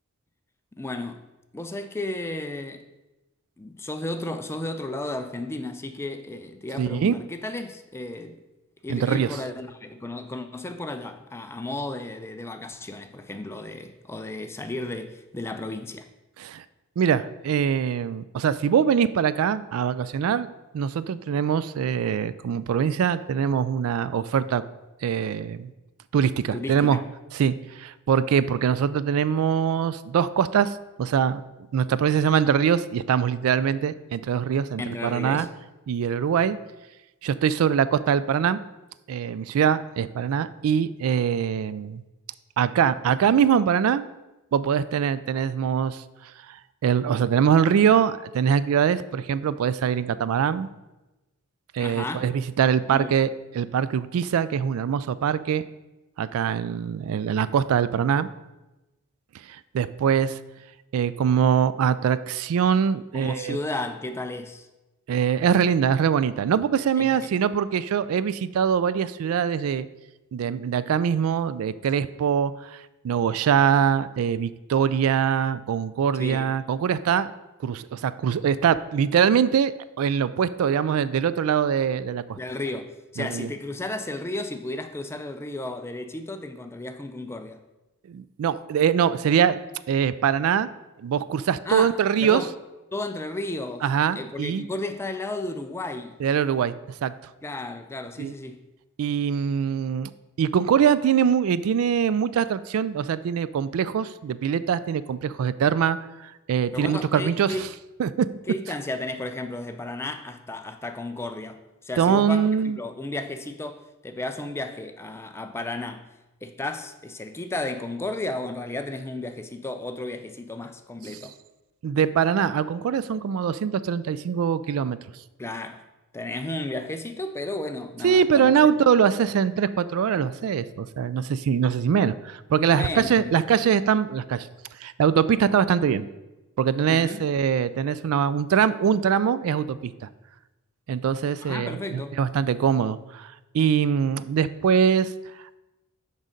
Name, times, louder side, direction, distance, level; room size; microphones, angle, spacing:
voice 1, 0.8-1.3 1.5-2.9 3.6-8.4 8.8-16.1 26.5-27.1 34.8-35.5 51.8-52.3 52.9-53.1 63.1-64.7 67.0-67.2 76.2-76.6 82.3-87.6 91.6-92.5 92.9-93.9 94.1-96.2 97.4-98.6 106.7-107.6 108.5-116.1 116.4-121.4 125.4-125.8 126.1-128.7 132.7-133.3 136.9-137.3 141.4-142.2, left 2 dB, 10° left, 0.4 m, -33 dB
voice 2, 6.8-7.1 8.9-9.3 16.4-16.6 17.0-20.5 20.7-24.6 25.0-25.7 26.1-27.0 27.3-31.4 31.7-35.5 35.9-36.6 37.2-38.6 39.1-42.0 42.6-44.0 44.5-46.0 46.5-46.6 46.8-50.7 51.7-55.6 56.2-58.3 59.5-60.4 60.9-63.6 65.1-69.9 70.3-72.8 73.0-77.3 77.6-82.4 83.2-83.5 88.1-89.6 89.9-90.7 91.0-92.4 93.8-94.7 96.2-96.7 97.0-97.1 98.2-98.3 99.0-100.1 100.4-106.0 106.2-107.7 108.0-108.3 112.0-112.8 121.8-125.0 128.0-134.5 134.8-136.1 136.6-139.9 140.9-143.3 143.5-145.1, right 8 dB, 70° right, 0.3 m, -23 dB
6.2 x 5.4 x 5.1 m
head